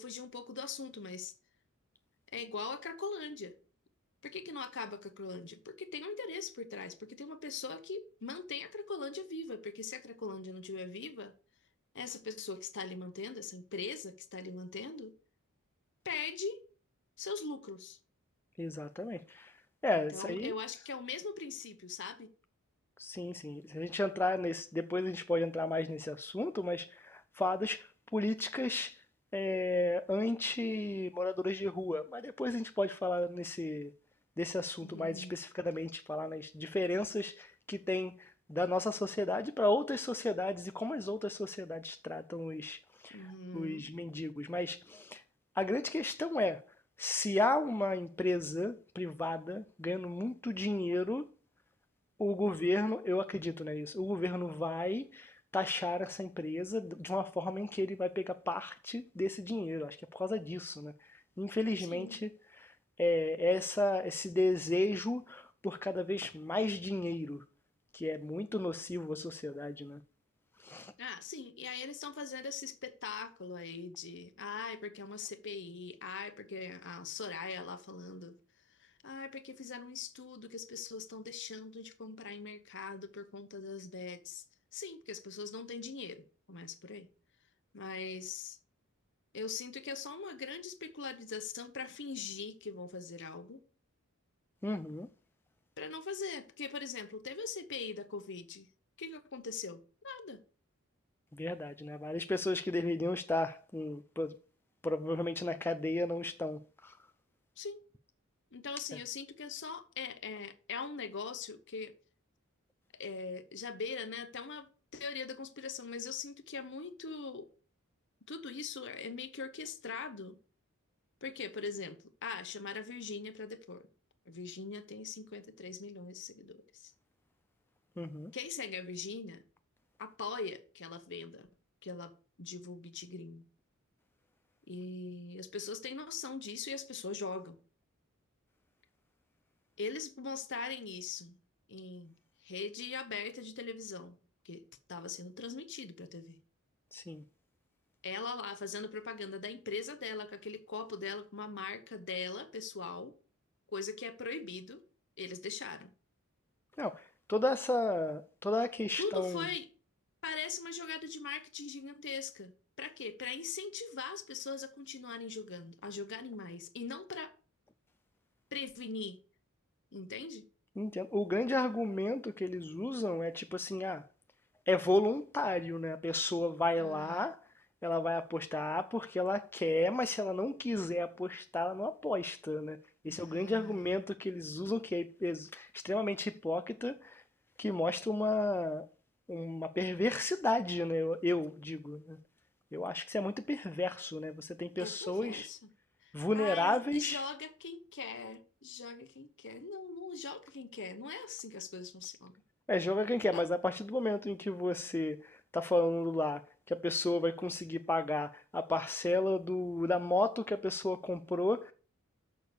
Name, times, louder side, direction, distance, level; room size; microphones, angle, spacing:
voice 1, 0.0-1.3 2.3-3.5 4.2-11.3 11.9-15.1 16.0-16.6 17.2-18.0 19.9-22.3 34.8-35.3 43.1-43.9 61.8-62.2 71.0-78.4 78.8-84.4 84.7-87.1 87.7-88.6 89.3-93.6 95.8-98.7 99.0-100.4 107.6-107.8 108.5-111.9 112.9-117.5 118.3-120.4 121.2-123.9 124.3-126.9 128.3-129.4 130.0-131.5 131.8-132.1 132.4-133.4 134.7-137.6 139.8-141.4 141.7-142.2 142.4-144.2 144.4-144.6 144.9-146.4 148.0-153.1 153.7-154.8 155.2-155.9 159.0-159.7 160.2-162.5 162.8-167.3 168.5-169.2 169.9-170.4 176.8-177.2 183.0-183.9 194.8-195.7 196.0-202.3 203.3-203.4, left 5 dB, 55° left, 1.1 m, -41 dB
voice 2, 18.6-19.5 19.8-20.5 23.0-29.0 29.3-33.9 34.4-43.3 43.5-45.2 45.6-46.6 47.0-51.3 52.2-62.3 62.6-67.4 67.9-70.0 70.6-70.9 94.6-95.1 101.3-104.4 104.8-107.0 128.0-128.3 146.9-147.2 156.8-159.4 170.8-174.0 174.7-177.4 177.8-187.2 187.6-188.9 189.3-192.2 192.7-195.5 196.1-197.2 202.7-211.7, left 2 dB, 10° left, 0.4 m, -33 dB
6.6 x 6.3 x 6.8 m
head